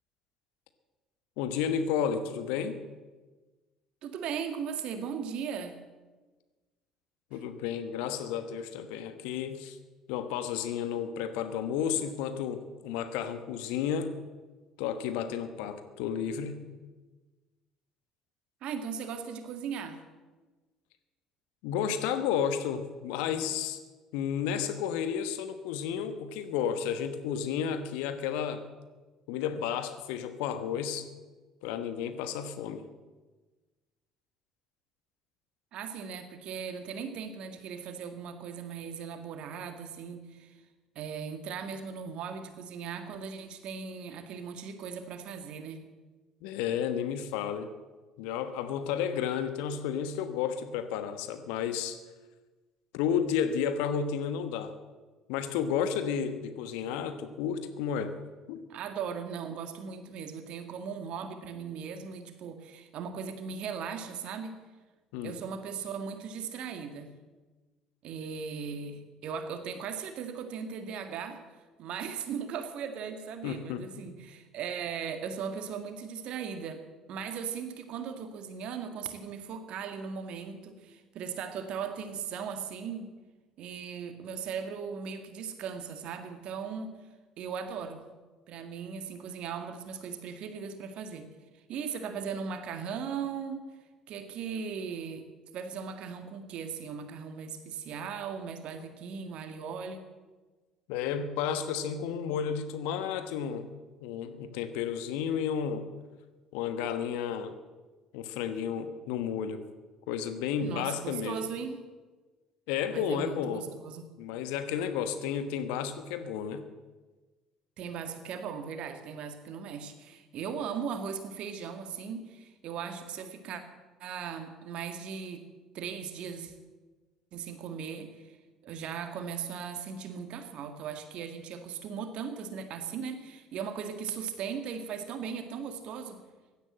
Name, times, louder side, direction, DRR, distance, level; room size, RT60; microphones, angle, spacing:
voice 1, 1.4-2.7 7.3-9.8 10.1-14.1 14.8-16.6 21.6-23.8 24.1-28.6 29.3-31.1 31.6-32.8 46.4-47.7 48.2-52.0 52.9-54.8 55.3-58.1 58.5-58.6 65.1-65.3 73.4-74.0 100.9-103.7 104.0-105.8 106.5-107.5 108.1-109.6 110.1-111.4 112.7-113.6 114.2-116.6, left 8 dB, 65° left, 10 dB, 1.3 m, -32 dB
voice 2, 4.0-5.8 18.6-20.0 35.7-40.6 41.0-45.9 58.7-64.5 65.2-67.1 68.0-71.5 71.8-83.1 83.6-87.0 87.4-88.1 88.5-91.3 91.7-93.7 94.1-95.3 95.5-100.0 110.6-111.9 112.9-114.0 117.8-123.6 124.0-125.5 125.7-126.5 127.3-128.4 128.6-136.2, right 6 dB, 55° right, 8 dB, 2.0 m, -38 dB
16.5 x 11.5 x 7.7 m, 1.3 s
figure-of-eight pair, 55°, 2 cm